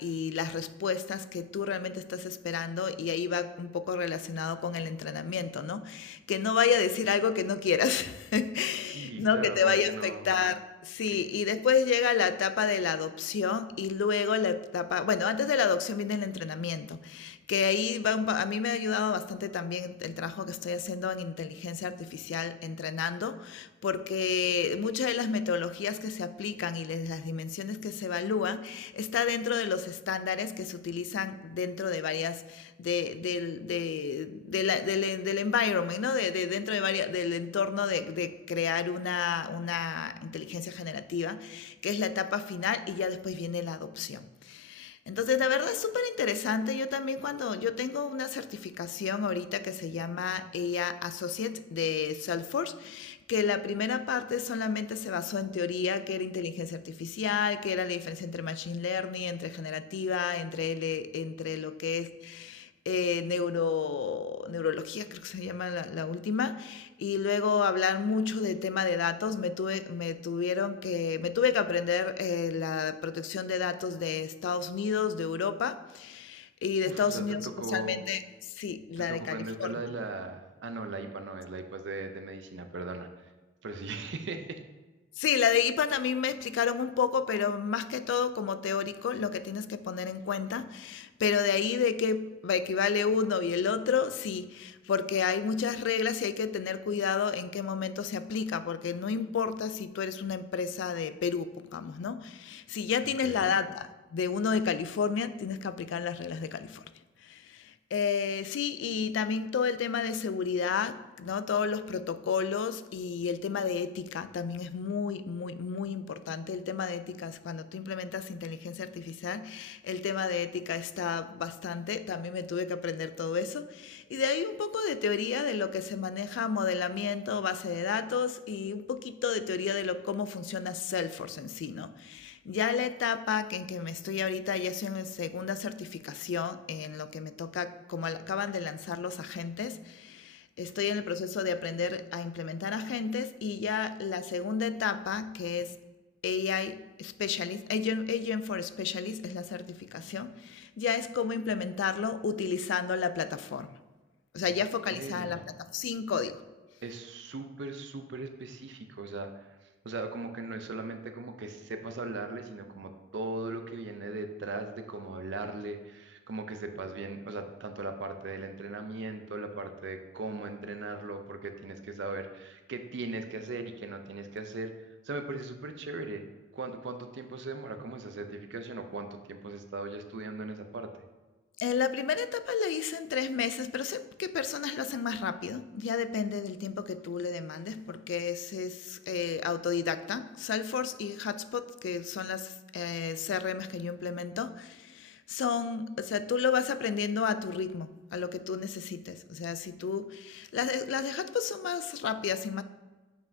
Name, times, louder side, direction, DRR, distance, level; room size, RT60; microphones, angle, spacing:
voice 1, 0.0-79.7 85.2-106.9 107.2-145.7 146.2-153.8 154.3-156.4 181.6-202.6, left 6 dB, 75° left, 13 dB, 0.3 m, -31 dB
voice 2, 8.9-10.2 76.8-78.0 79.0-83.1 83.6-84.6 103.2-103.6 154.9-155.4 156.8-159.5 159.8-174.7 175.0-176.2 176.5-180.9, right 3 dB, 70° right, 7 dB, 0.5 m, -38 dB
7.0 x 5.5 x 2.7 m, 1.2 s
head